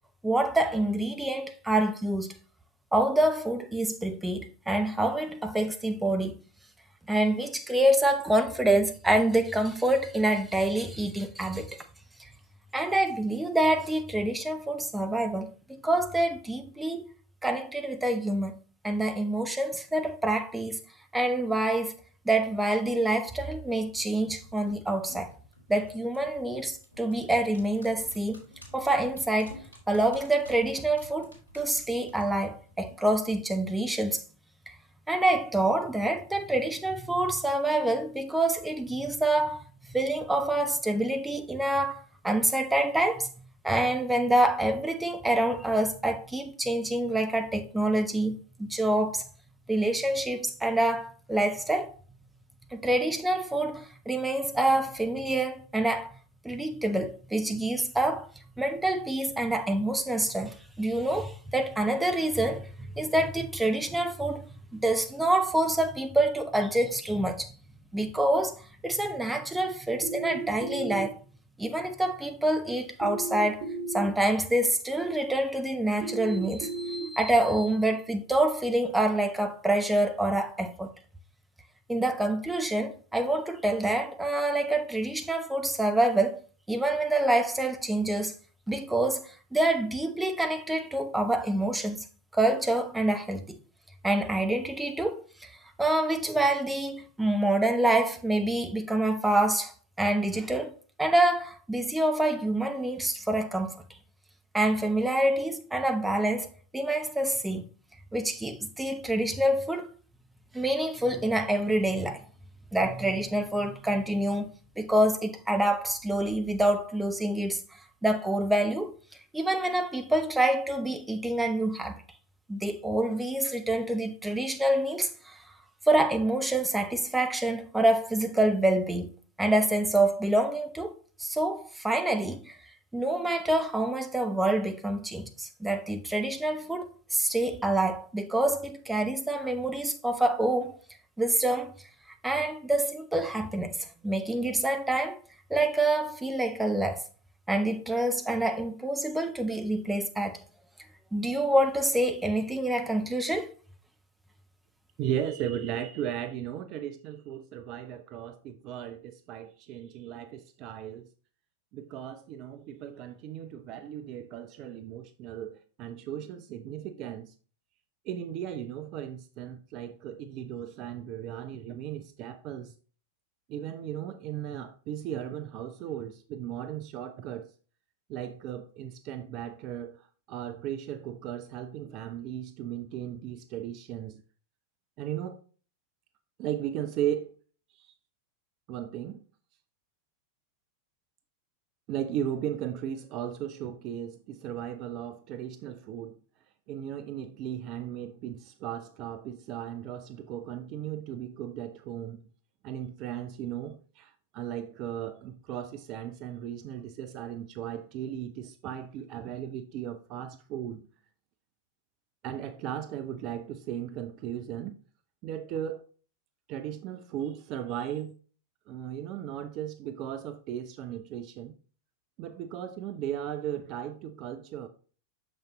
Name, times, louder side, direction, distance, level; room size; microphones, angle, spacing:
voice 1, 0.2-2.3 2.9-6.3 7.1-11.8 12.7-17.0 17.4-18.6 18.8-20.8 21.1-21.9 22.3-25.3 25.7-28.4 28.7-29.6 29.9-34.2 34.7-34.8 35.1-39.6 39.9-43.3 43.6-49.3 49.7-51.9 52.7-56.1 56.4-58.3 58.6-62.7 63.0-64.4 64.7-67.5 67.9-71.2 71.6-80.9 81.9-86.4 86.7-88.3 88.7-89.2 89.5-92.0 92.3-93.6 94.0-95.5 95.8-100.7 101.0-103.7 104.5-106.5 106.7-107.6 108.1-109.9 110.5-112.2 112.7-114.5 114.8-117.6 118.0-118.9 119.3-122.0 122.5-125.3 125.9-129.1 129.4-130.9 131.2-132.6 132.9-140.8 141.2-141.7 142.2-145.2 145.5-147.0 147.5-150.4 151.1-153.5, right 1 dB, 5° right, 0.8 m, -26 dB
sound 1, 23.7-33.1 33.4-33.5, equal, 75° left, 3.0 m, -50 dB
sound 2, 70.0-71.0 73.0-74.0 76.0-77.0, right 3 dB, 60° right, 1.7 m, -34 dB
voice 2, 155.0-161.1 161.7-167.3 168.0-172.7 173.5-177.5 178.1-184.2 185.0-185.4 186.4-187.3 187.7-188.0 188.7-189.2 191.9-196.2 196.7-202.2 202.6-210.8 212.2-214.8 215.2-215.8 216.5-218.1 218.7-221.5 222.2-224.7, right 10 dB, 40° right, 0.5 m, -36 dB
6.6 x 6.1 x 3.0 m
figure-of-eight pair, 90°, 0 cm